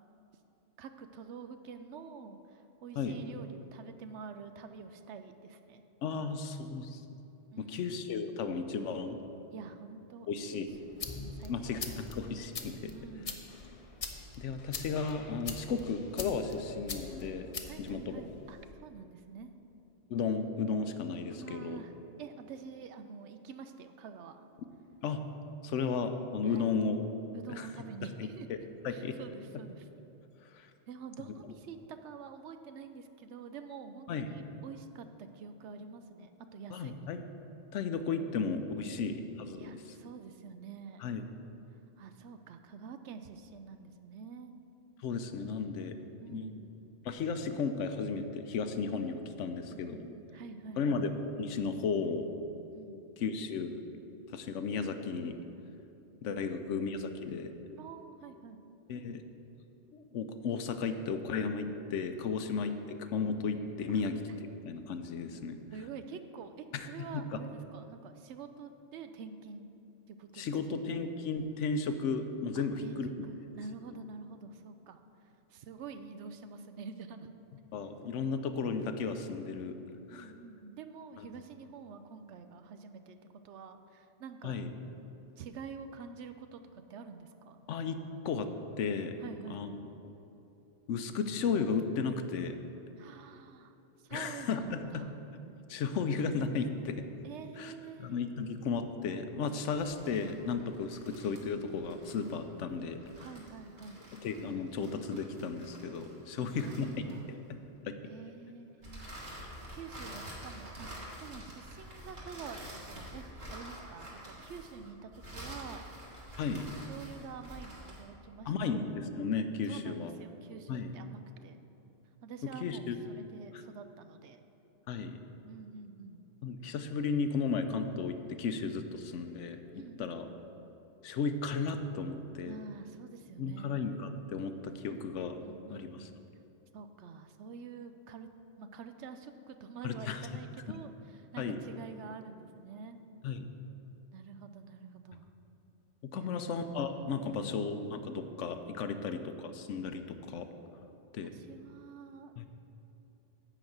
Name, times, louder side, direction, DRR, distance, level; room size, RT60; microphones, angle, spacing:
voice 1, 0.8-5.8 7.5-8.0 9.5-11.0 11.3-11.9 12.9-13.4 17.7-19.5 21.3-24.4 26.4-26.8 27.3-28.5 28.9-29.9 30.9-37.0 38.8-39.3 39.6-41.0 42.0-44.5 46.2-46.7 49.6-51.0 52.7-53.0 56.3-56.8 57.8-58.6 63.9-64.0 65.7-69.7 70.1-71.0 72.5-77.3 79.2-79.8 80.1-83.2 83.4-84.6 85.4-87.6 89.2-89.8 93.0-95.1 97.2-98.2 103.2-104.0 106.3-107.3 108.1-109.1 109.7-115.8 116.9-118.8 119.7-121.6 122.2-124.4 125.5-126.2 129.7-130.4 132.4-133.8 135.4-136.1 136.7-138.3 138.6-143.0 144.1-145.3 146.1-146.6 147.3-147.7 151.2-152.5, right 5 dB, 75° right, 9 dB, 0.9 m, -47 dB
voice 2, 6.0-7.0 7.6-9.2 10.3-10.7 11.5-12.9 14.4-17.5 17.8-18.2 20.1-21.8 25.0-25.2 25.6-27.0 27.5-27.7 28.2-28.6 28.8-29.2 30.5-30.7 34.1-34.3 36.7-37.2 37.7-39.2 39.5-39.7 41.0-41.2 45.0-46.0 46.3-46.5 47.0-50.0 50.8-52.3 53.2-53.8 54.3-55.4 56.2-57.5 58.9-59.2 59.9-64.2 64.7-65.6 66.7-66.9 67.1-67.4 70.4-73.1 77.7-79.7 80.1-80.3 84.4-84.7 87.7-88.0 88.2-88.5 88.8-89.2 89.5-89.7 90.9-92.6 94.1-95.1 95.7-97.0 97.6-97.7 98.0-103.3 104.2-106.9 107.3-107.4 107.8-108.0 109.0-109.2 116.4-116.7 118.5-120.1 120.7-120.9 122.6-123.0 124.9-125.2 126.4-129.6 130.0-130.3 131.0-132.5 133.4-135.4 135.7-136.1 139.8-140.2 140.7-140.8 141.4-141.6 143.2-143.5 146.0-150.5 151.1-151.3 152.4-152.5, left 5 dB, 80° left, 8 dB, 1.0 m, -34 dB
sound 1, 10.7-18.7, left 4 dB, 40° left, 0.6 m, -44 dB
sound 2, 99.7-107.5 108.8-118.1, equal, 55° right, 2.1 m, -48 dB
11.0 x 4.2 x 7.8 m, 2.9 s
omnidirectional pair, 1.2 m